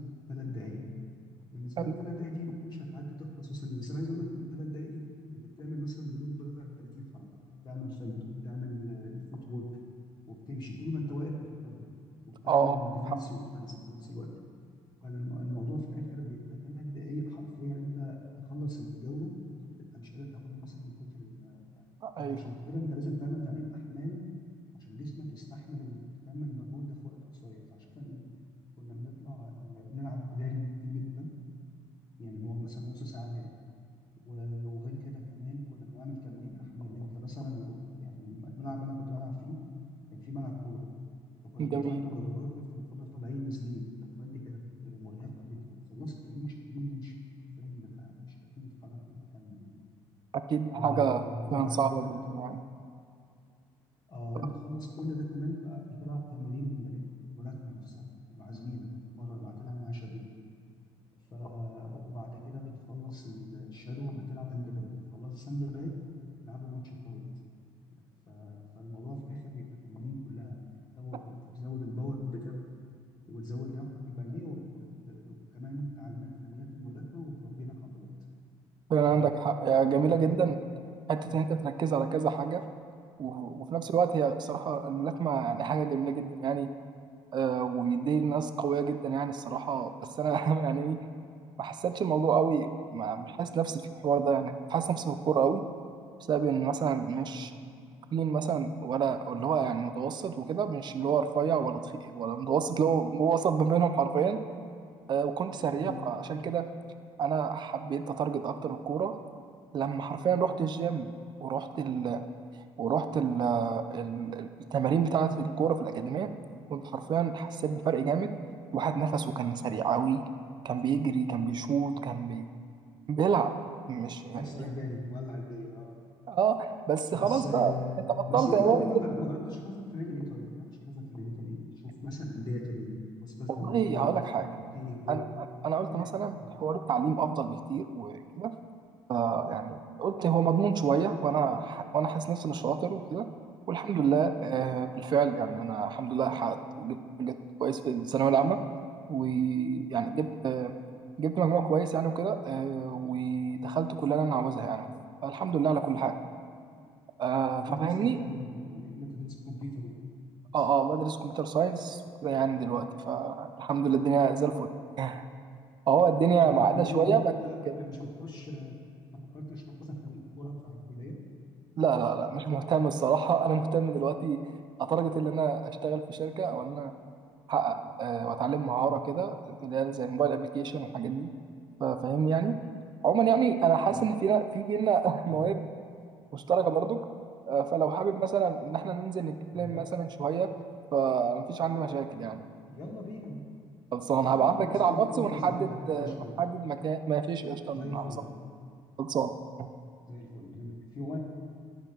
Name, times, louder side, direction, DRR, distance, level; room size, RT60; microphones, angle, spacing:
voice 1, 0.3-0.8 1.5-5.0 5.6-7.3 7.6-9.6 10.3-11.8 12.2-14.3 15.0-16.4 16.6-18.1 18.5-19.3 19.9-21.6 22.2-24.2 24.8-26.0 26.3-27.1 27.4-28.2 28.8-31.3 32.2-33.5 34.2-39.5 40.1-40.8 41.5-43.9 44.1-45.6 45.9-47.2 47.6-48.2 48.6-49.8 50.8-52.2 54.1-58.0 58.3-58.9 59.1-60.2 61.3-65.9 66.4-67.2 68.3-70.6 70.9-71.2 71.5-72.5 73.3-78.1 79.0-79.4 80.1-80.4 81.2-81.4 97.3-97.5 105.7-106.0 124.3-125.9 127.1-128.0 128.3-134.1 134.7-135.2 135.9-136.1 136.4-136.7 157.6-159.9 160.6-160.7 166.4-168.7 169.3-171.2 183.9-184.0 185.3-185.4 189.5-189.9 192.6-193.4 194.2-196.3 197.7-198.2 200.1-201.2, left 1 dB, 40° left, -1 dB, 1.5 m, -39 dB
voice 2, 22.0-22.4 41.6-42.0 50.5-51.2 51.5-52.6 78.9-80.6 81.1-82.7 83.2-86.7 87.3-91.1 91.6-95.7 96.3-97.5 98.1-104.4 105.1-106.7 107.2-109.2 109.7-111.1 111.4-112.2 112.8-116.3 116.7-118.3 118.7-120.3 120.6-122.4 123.1-123.6 123.9-124.7 126.3-127.7 128.1-128.8 133.5-134.5 135.1-138.6 139.1-143.3 143.7-148.6 149.1-150.8 151.2-154.9 155.2-156.2 157.2-158.2 160.5-165.2 165.9-167.3 167.7-167.8 171.8-174.4 174.8-176.9 177.5-181.3 181.8-182.6 183.0-185.8 186.3-187.1 187.5-190.5 190.9-192.5 193.9-198.1 199.0-199.7, right 7 dB, 45° right, 10 dB, 0.5 m, -28 dB
10.5 x 5.1 x 4.5 m, 2.3 s
cardioid pair, 90°, 10 cm